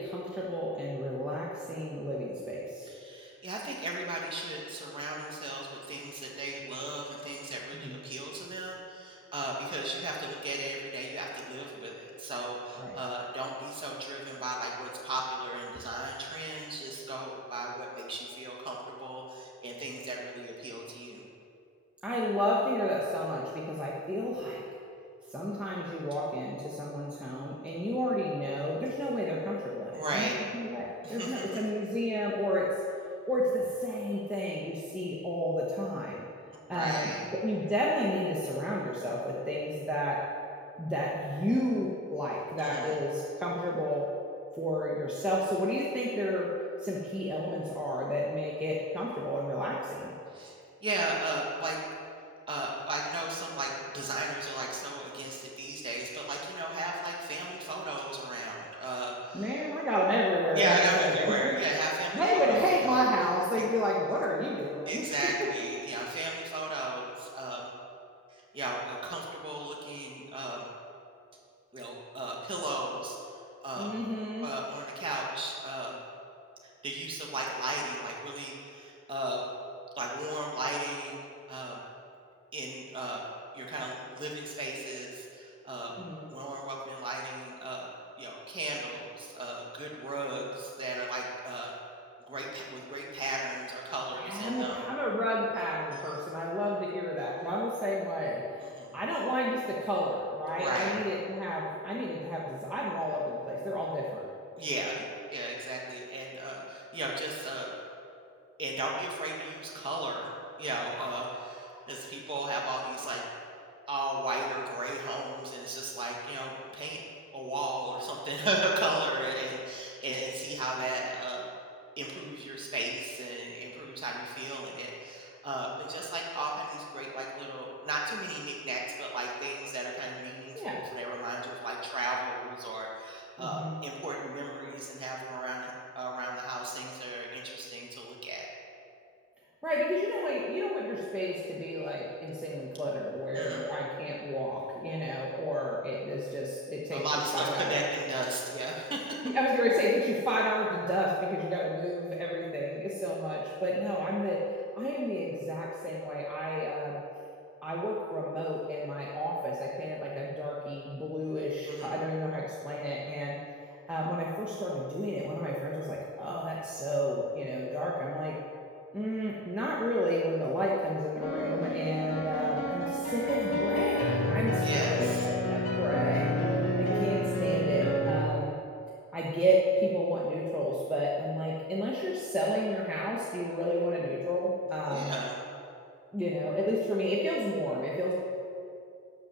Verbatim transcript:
Comfortable and relaxing living space. Yeah, I think everybody should surround themselves with things that they love and things that really Mhm. appeal to them, uh, because you have to look at it every day, you have to live with it. So, Right. uh, don't be so driven by, like, what's popular in design trends, just go by what makes you feel comfortable and things that really appeal to you. I love to hear that so much because I feel like sometimes you walk into someone's home and you already know there's no way they're comfortable in it. I mean, Right. there's no way. There's no it's a museum or it's or it's the same thing you see all the time. Um, Right. but you definitely need to surround yourself with things that that you like, that Mhm. is comfortable for yourself. So what do you think there some key elements are that make it comfortable and relaxing? Yeah, uh, like Uh, I know some, like, designers are, like, so against it these days, but, like, you know, have, like, family photos around, uh Man, I got 'em everywhere Yeah, I these know days. everywhere. Yeah, have family They would photos hate my around. house. They'd be like, "What are you doing?" Exactly. Yeah, family photos, um, yeah, a comfortable looking, um, you know, uh, pillows, uh, Mhm. uh, on the couch, um, the use of, like, lighting, like, really, uh, like, warm lighting, um in uh, your kind of living spaces, uh, Mhm. warm, welcoming lighting, uh, you know, candles, uh, good rugs that are like uh, great pa- with great patterns or colors in I'm a them. I'm a rug pattern person. I love to hear that because 'cause I'm the same way. I Hmm. don't like just the color, right? I Right. need it to have I need it to have design. I have 'em all over the place. They're all different. Yeah. Yeah. Exactly. And uh, you know, just uh, and don't be afraid to use color. You know, uh, as people have all these like all white or gray homes, and it's just like, you know, paint a wall or something a color, and and and see how that uh, improves your space and improves how you feel in it. Uh, but just like all kind of these great, like little, not too many knickknacks, but like things that are kind of meaningful, Yeah. so they remind you of like travels or uh, Mhm. important memories, and have them around the- around the house. Things that are interesting to look at. Right, because you don't want you don't want your space to be, like, insanely cluttered where Hmm. I can't walk, you know, or it is just it A takes lot you of five stuff hours. collecting dust. Yeah. Y I was gonna say it takes you five hours to dust because you gotta move everything so much, but no, I'm the I am the exact same way. I, um, I work remote in my office. I painted, like, a darky bluish co I Hmm. don't even know how to explain it, and, um, when I first started doing it, one of my friends was like, "Oh, that's so, you know, dark." I'm like, "Mm, not really when the light comes in the room," and, um, I'm sick of gray. I'm Yes. sick of gray. I can't stand it. Um, I get people want neutrals, but I'm like, unless you're selling your house, do you really want a neutral? Um, Yeah. you know, at least for me, it feels warm. It feels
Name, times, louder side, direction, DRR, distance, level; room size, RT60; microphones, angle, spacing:
voice 1, 0.0-2.9 7.7-8.0 12.8-13.0 22.0-24.6 25.3-32.7 33.3-36.3 36.7-37.1 37.4-40.2 40.8-44.0 44.5-46.5 46.8-50.1 59.3-61.5 62.1-65.1 73.8-74.5 86.0-86.2 94.2-104.3 111.0-111.2 111.7-112.2 130.5-130.8 133.4-133.7 139.6-147.1 147.3-147.8 149.2-154.4 154.8-157.0 157.6-163.4 163.9-168.4 168.9-176.3 176.8-178.5 179.1-185.1 186.1-188.1, equal, 5° right, -6 dB, 1.0 m, -31 dB
voice 2, 2.9-21.2 29.9-30.4 31.0-31.6 36.7-37.2 42.6-42.9 50.3-51.8 52.5-59.7 60.5-62.9 63.2-63.6 64.9-67.7 68.3-70.6 71.7-73.2 73.6-73.9 74.4-76.0 76.8-79.4 79.9-81.2 81.5-81.8 82.5-83.2 83.5-85.9 86.3-87.9 88.2-91.7 92.3-94.8 96.0-96.2 98.6-98.9 100.5-101.0 104.6-107.7 108.6-110.3 110.6-113.2 113.9-117.0 117.3-121.5 122.0-138.5 143.3-143.7 146.9-149.2 161.7-162.0 174.6-175.3 184.9-185.4, right 2 dB, 25° right, -1 dB, 1.4 m, -35 dB
sound 1, 171.2-178.2, left 1 dB, 75° left, 1.9 m, -30 dB
11.5 x 5.5 x 6.6 m, 2.5 s
head